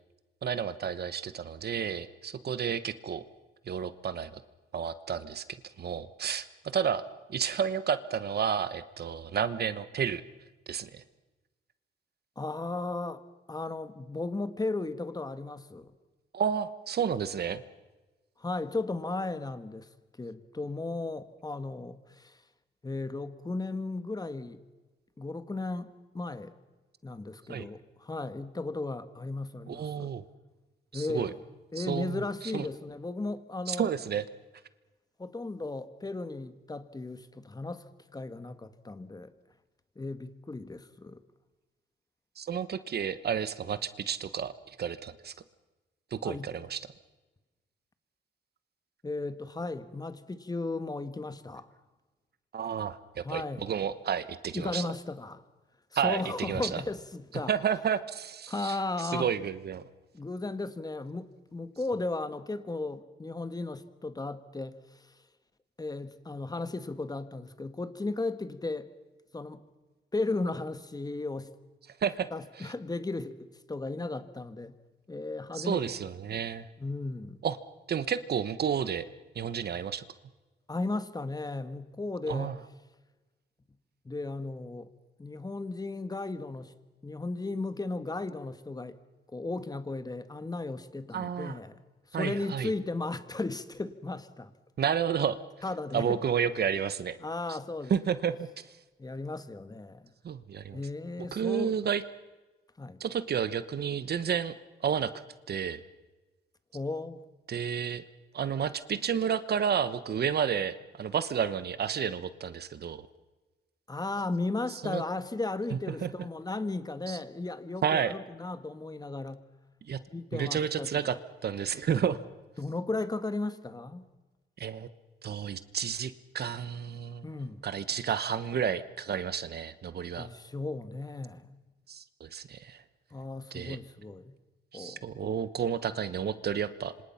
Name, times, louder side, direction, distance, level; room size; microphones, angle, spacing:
voice 1, 0.4-3.2 3.7-4.4 4.7-5.4 5.8-7.0 7.3-10.2 10.7-11.0 16.3-17.6 27.5-27.7 29.7-30.2 30.9-31.3 31.8-32.7 33.7-34.2 42.4-45.3 46.1-46.8 52.5-54.9 55.9-56.8 57.5-59.8 72.0-72.3 72.6-72.7 75.5-76.7 77.4-77.6 77.9-79.0 79.3-80.0 82.3-82.6 91.1-91.6 92.1-92.7 94.8-95.4 95.9-97.2 97.5-97.6 97.9-98.8 100.2-100.8 101.3-102.0 103.0-104.5 104.8-105.1 105.5-105.8 107.5-108.0 108.3-113.1 114.8-115.0 115.7-116.1 117.1-117.2 117.8-118.1 119.8-120.0 120.3-122.2 124.6-124.9 125.2-127.3 127.6-130.3 131.9-132.8 133.5-133.8 134.7-137.0, right 8 dB, 55° right, 1.2 m, -31 dB
voice 2, 12.3-13.2 13.5-15.9 18.4-19.9 20.2-22.4 22.8-24.6 25.2-26.5 27.0-30.1 30.9-31.4 31.7-33.9 35.2-39.3 39.9-41.2 46.2-46.5 49.0-51.7 53.2-53.6 54.5-55.4 56.0-57.5 58.5-59.3 60.1-65.2 65.8-68.9 69.3-69.6 70.1-71.5 72.3-74.7 75.1-75.8 76.3-76.4 76.8-77.4 80.7-82.5 84.0-84.9 85.2-86.7 87.0-89.0 89.3-91.8 92.1-94.5 95.6-96.2 97.2-97.9 99.0-100.1 100.7-101.7 102.8-103.0 106.7-107.2 113.9-119.4 120.1-120.9 122.6-124.1 127.2-127.6 130.2-131.5 133.1-134.4 134.7-135.0, left 2 dB, 20° left, 1.6 m, -35 dB
27.0 x 26.0 x 5.8 m
cardioid pair, 100°, 19 cm